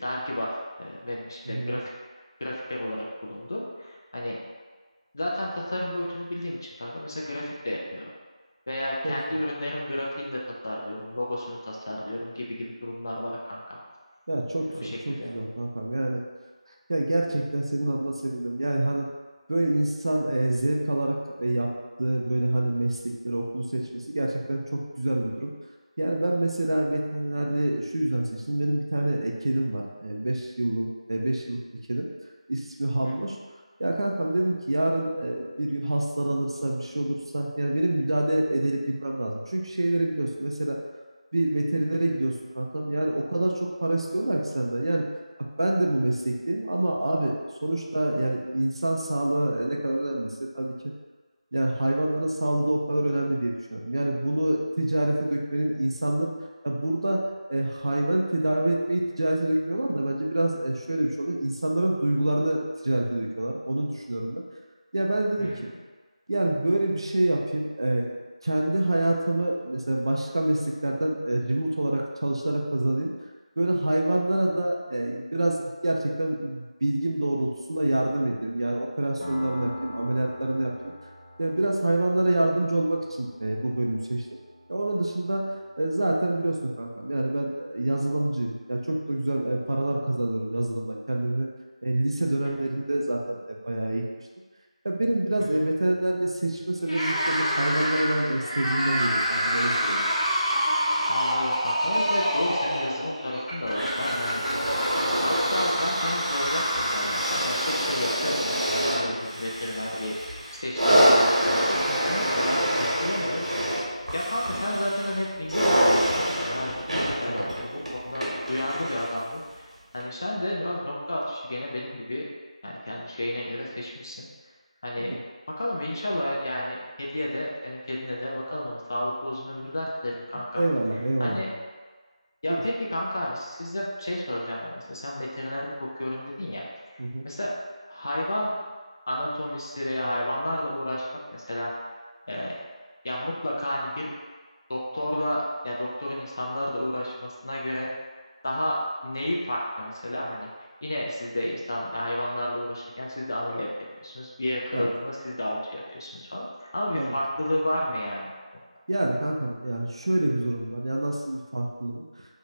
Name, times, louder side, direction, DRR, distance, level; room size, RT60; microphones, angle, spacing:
voice 1, 0.0-1.9 2.4-4.4 5.1-8.1 8.7-13.8 14.7-15.3 33.0-33.3 65.4-65.7 92.4-92.5 95.4-95.6 101.1-104.4 105.2-110.3 110.6-113.8 114.1-119.7 119.9-122.2 122.6-124.3 124.8-125.1 125.6-130.6 131.2-131.5 132.4-136.6 136.9-137.5 137.9-138.5 139.1-141.7 142.3-142.5 143.0-144.1 144.7-147.9 148.4-150.5 150.8-153.7 154.0-158.3, left 1 dB, 30° left, -4 dB, 0.3 m, -31 dB
voice 2, 1.5-1.8 9.0-9.2 14.3-16.2 16.9-19.1 19.5-21.7 22.0-25.5 26.0-31.6 31.9-32.1 32.5-33.4 33.8-40.8 41.3-45.0 45.6-50.7 51.5-56.3 56.6-57.2 57.5-64.4 64.9-65.5 66.3-68.1 68.4-73.1 73.6-80.7 81.4-84.2 84.7-85.5 85.8-91.5 91.8-94.0 94.8-100.2 111.9-112.0 117.2-117.5 125.0-125.2 130.3-131.4 132.5-132.6 137.0-137.2 154.7-154.9 157.0-157.1 158.9-162.1, right 1 dB, 45° right, 0 dB, 0.3 m, -26 dB
Piano, 79.2-86.6, left 1 dB, ahead, 0.9 m, -44 dB
sound 1, 96.8-108.1, equal, 75° left, 0.8 m, -27 dB
sound 2, 103.7-119.2 120.0-120.1, equal, 85° right, 1.0 m, -26 dB
2.6 x 2.1 x 2.9 m, 1.4 s
figure-of-eight pair, 175°, 4 cm